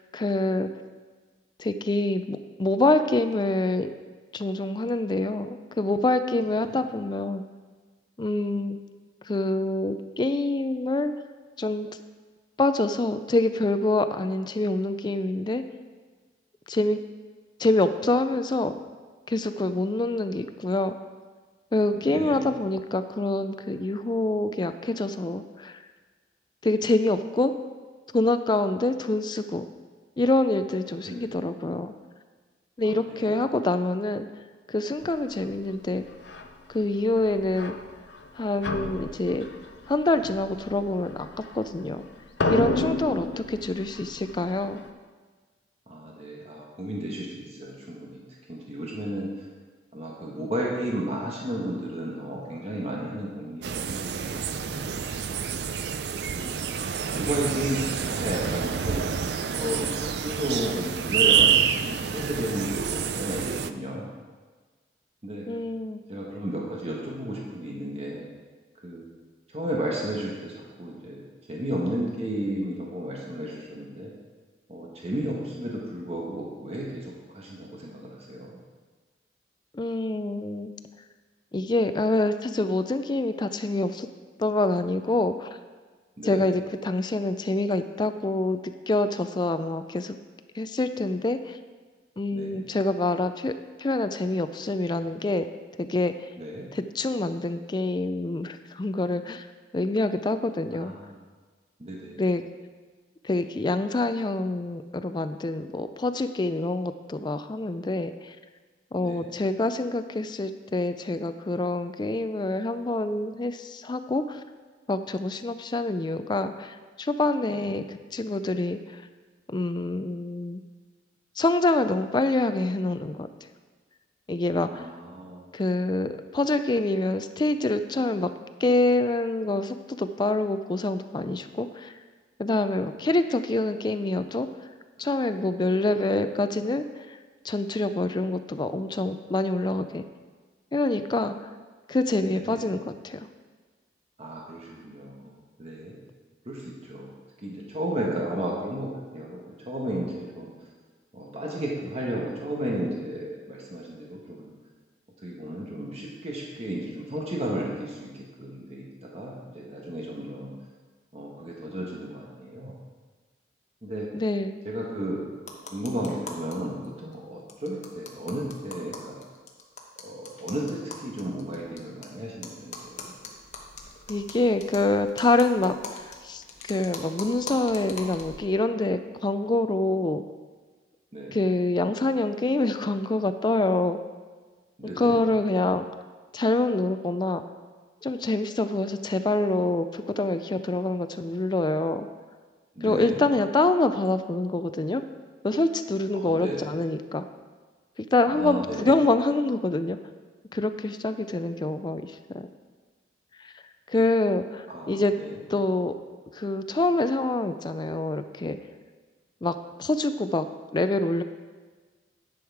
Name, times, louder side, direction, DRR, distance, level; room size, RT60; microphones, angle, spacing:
voice 1, 0.1-0.7 1.6-3.9 4.3-7.5 8.2-8.8 9.3-11.1 11.6-11.9 12.6-15.6 16.7-17.0 17.6-18.8 19.3-21.0 21.7-25.8 26.6-27.5 28.1-29.7 30.2-31.9 32.8-34.3 34.7-36.0 36.7-37.7 38.4-39.5 39.9-41.3 41.5-42.1 42.5-44.8 65.5-66.0 79.7-80.7 81.5-84.1 84.4-85.5 86.2-88.6 88.9-90.2 90.5-91.6 92.2-93.5 93.8-95.4 95.8-96.1 96.7-99.5 99.7-100.9 102.2-102.4 103.2-108.3 108.9-114.4 114.9-118.8 119.5-120.6 121.4-123.3 124.3-124.9 125.5-128.3 128.6-131.9 132.4-134.5 135.0-136.8 137.4-140.0 140.7-141.4 141.9-143.2 164.1-164.5 174.1-180.2 181.3-184.0 184.8-185.9 186.3-187.4 188.0-192.1 192.8-195.0 195.4-197.2 198.1-200.0 200.5-202.5 203.4-203.5 203.9-205.1 205.5-205.9 206.3-208.6 209.4-209.5 209.8-210.5 210.7-211.2, left 2 dB, 25° left, 10 dB, 0.4 m, -26 dB
voice 2, 22.0-22.4 31.0-31.3 32.8-33.3 43.1-43.3 45.9-48.2 48.5-49.3 49.9-54.9 56.3-56.6 57.1-59.2 59.5-64.1 65.2-65.5 66.1-68.3 68.8-69.0 69.5-71.2 71.5-74.1 74.7-77.0 77.3-78.6 86.2-86.5 92.3-92.6 96.4-96.7 100.7-101.1 101.8-102.2 109.0-109.3 117.5-117.7 124.7-125.5 142.3-142.6 144.2-145.3 145.6-146.0 146.5-147.1 147.4-148.9 149.1-149.4 149.7-150.5 151.1-154.5 155.2-158.1 158.4-160.5 161.1-162.7 163.8-164.1 164.6-165.2 165.7-166.8 167.0-169.1 170.0-173.1 181.1-181.4 184.8-185.2 192.8-193.2 196.1-196.7 198.2-198.9 204.7-205.3, right 1 dB, 35° right, -2 dB, 1.3 m, -33 dB
sound 1, 36.1-36.5 37.2-38.3 38.6-42.0 42.3-44.9, left 3 dB, 70° left, 0.7 m, -32 dB
sound 2, 53.6-63.7, right 8 dB, 65° right, 0.4 m, -27 dB
sound 3, 165.4-166.6 166.8-166.9 167.1-167.2 167.5-172.1 172.4-178.4, left 3 dB, 40° left, 1.1 m, -41 dB
10.5 x 6.4 x 4.7 m, 1.4 s
head